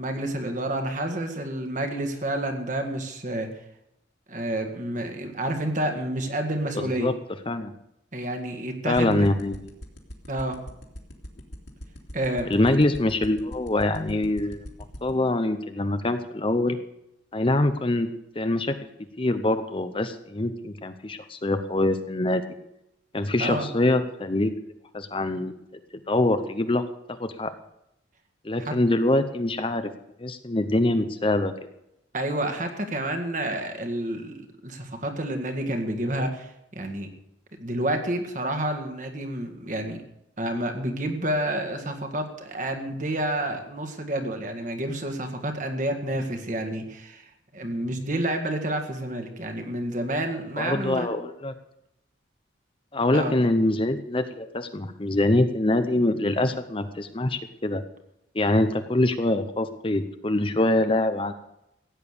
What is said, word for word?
مجلس الإدارة، أنا حاسس المجلس فعلا ده مش آه، م- عارف انت مش قد المسؤولية. بالظبط فعلا. يعني يتاخد فعلا م... يعني اه آه، المجلس مش اللي هو يعني مرتضى. يمكن لما كان في الأول أي نعم كنت المشاكل كتير برضه، بس يمكن كان في شخصية قوية في النادي، كان في اه شخصية تخليك تبحث عن تدور تجيب لقب تاخد حقك. لكن حتى دلوقتي مش عارف، تحس إن الدنيا متسابة كده. ايوه، حتى كمان آه، ال- الصفقات اللي النادي كان بيجيبها. يعني دلوقتي بصراحة النادي م- يعني آه، ما بيجيب آه، صفقات أندية نص جدول، يعني ما يجيبش صفقات أندية تنافس يعني. مش دي اللعيبة اللي تلعب في الزمالك يعني من زمان برضه مهما. أقول لك أقول لك اه إن ميزانية النادي لا تسمح، ميزانية النادي م- للأسف ما بتسمحش بكده. يعني أنت كل شوية إيقاف قيد، كل شوية لاعب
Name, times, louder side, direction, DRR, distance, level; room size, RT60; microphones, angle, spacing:
voice 1, 0.0-3.5 4.3-7.1 8.1-9.3 10.3-10.6 12.1-12.5 23.4-23.7 28.6-28.7 32.1-34.3 34.6-37.1 37.6-40.0 40.4-47.2 47.5-51.1 53.1-53.3, right 1 dB, 40° right, 5 dB, 1.9 m, -29 dB
voice 2, 6.7-7.1 7.5-7.7 8.9-9.7 12.5-14.6 15.0-16.8 17.3-18.1 18.4-18.7 19.2-22.4 23.1-24.5 24.9-25.5 26.1-26.8 27.2-27.5 28.4-29.9 30.2-31.5 50.6-51.5 52.9-57.8 58.3-61.3, left 1 dB, 30° left, 9 dB, 0.7 m, -24 dB
sound 1, 9.0-15.1, equal, 60° left, 2.6 m, -38 dB
15.5 x 9.2 x 6.7 m, 0.81 s
head